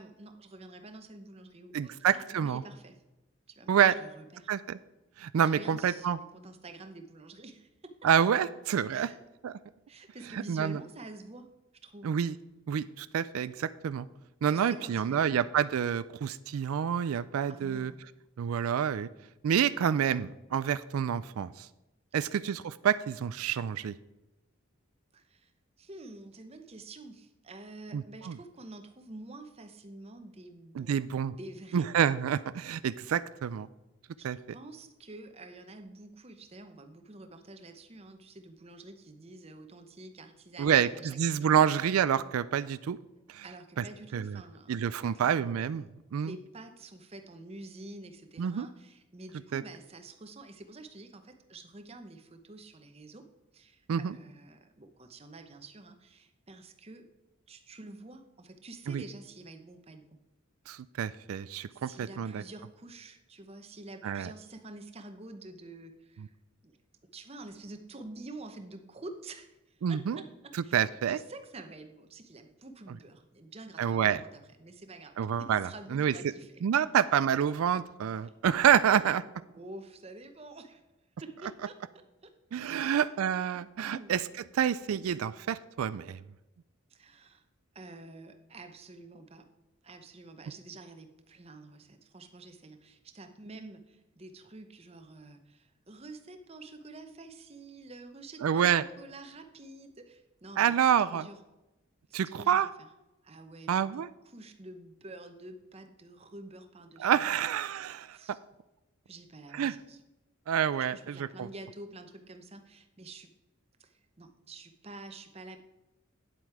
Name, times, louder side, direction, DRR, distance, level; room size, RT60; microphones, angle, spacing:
voice 1, 0.0-3.0 3.5-4.5 5.4-7.9 8.9-9.2 9.9-11.5 11.8-12.1 14.4-15.4 17.5-18.1 22.2-22.4 25.1-25.5 25.8-31.0 31.3-31.9 34.2-41.6 43.4-45.3 46.2-53.2 53.5-57.1 57.5-60.2 61.7-66.3 66.6-66.8 67.1-76.6 78.2-78.3 79.4-80.8 81.2-81.8 82.2-82.3 82.7-83.0 83.5-84.1 86.9-87.4 87.7-89.5 89.8-100.8 101.1-101.4 102.1-102.9 103.2-107.4 108.1-108.4 109.1-110.0 110.8-113.3 113.8-115.6, right 2 dB, 30° right, 7 dB, 0.8 m, -48 dB
voice 2, 1.7-2.6 3.7-3.9 4.5-4.8 5.2-6.2 8.0-9.1 9.4-9.5 10.3-10.8 12.0-12.3 12.7-14.1 14.4-17.9 18.4-19.1 19.4-21.7 22.1-23.9 27.9-28.4 30.8-31.3 31.7-33.7 34.2-34.4 40.6-43.0 43.3-43.4 43.8-43.9 44.1-44.4 44.7-45.8 46.1-46.3 48.4-48.7 49.5-49.6 53.9-54.1 58.9-59.0 60.7-62.4 64.0-64.3 69.8-70.2 70.7-71.2 73.8-74.2 75.2-76.1 76.6-79.2 82.5-84.2 84.5-86.2 98.4-98.8 100.6-101.3 102.1-102.7 103.7-104.1 107.0-108.2 109.5-109.7 110.5-111.5, right 8 dB, 90° right, 15 dB, 0.4 m, -28 dB
9.2 x 7.7 x 4.7 m, 1.0 s
head